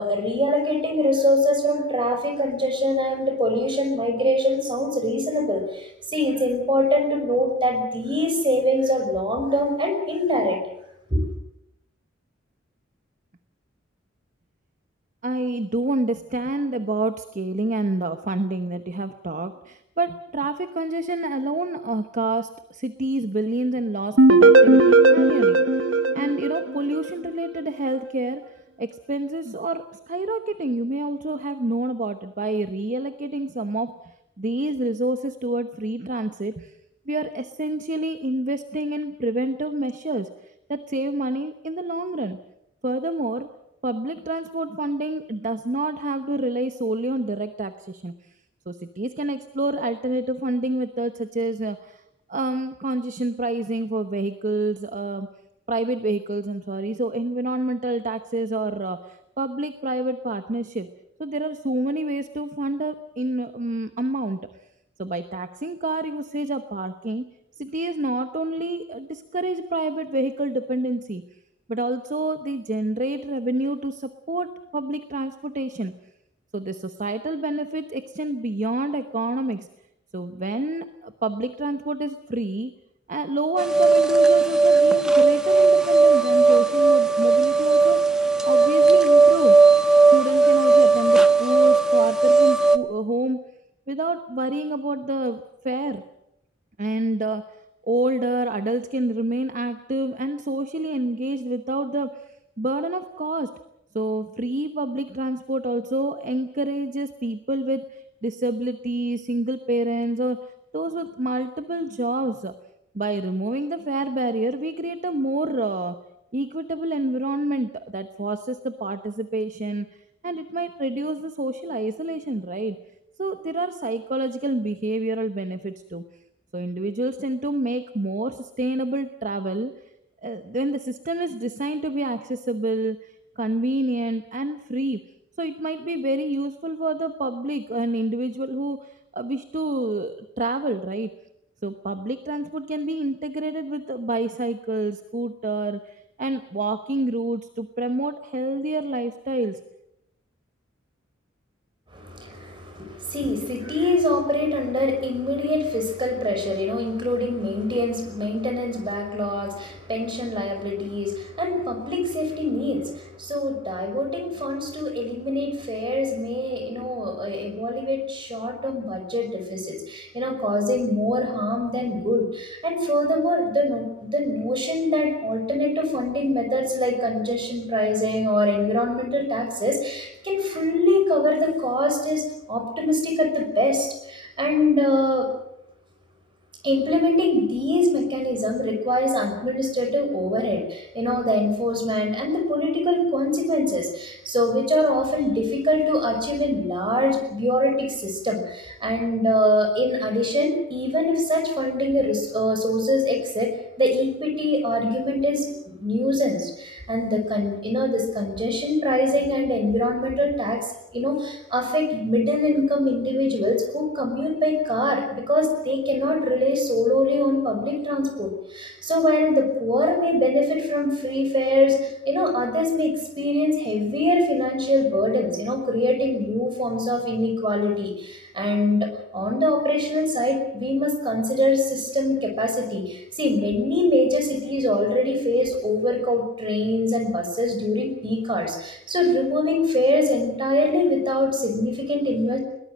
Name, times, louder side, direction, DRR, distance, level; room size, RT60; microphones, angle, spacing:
voice 1, 0.0-10.6 11.1-11.2 151.9-185.3 186.6-203.5 203.8-210.6 210.9-242.4, left 1 dB, 25° right, 6 dB, 5.3 m, -23 dB
voice 2, 15.2-25.6 26.1-28.4 28.8-33.9 34.4-36.7 37.1-40.3 40.7-42.4 42.8-43.5 43.8-48.1 48.7-52.0 52.3-55.3 55.7-60.9 61.2-64.4 65.0-67.2 67.6-71.2 71.7-75.9 76.5-79.7 80.1-82.7 83.1-88.0 88.4-89.6 90.1-93.4 93.9-96.0 96.8-97.5 97.9-102.2 102.6-103.5 103.9-110.4 110.7-112.5 112.9-116.0 116.3-119.9 120.2-122.8 123.2-126.0 126.5-129.7 130.2-135.0 135.4-141.1 141.6-149.6, right 2 dB, 40° right, 9 dB, 1.0 m, -27 dB
sound 1, 24.2-27.1, right 3 dB, 85° right, 1.1 m, -16 dB
sound 2, 83.6-92.8, right 4 dB, 5° right, 1.1 m, -17 dB
21.5 x 19.5 x 7.7 m, 0.81 s
head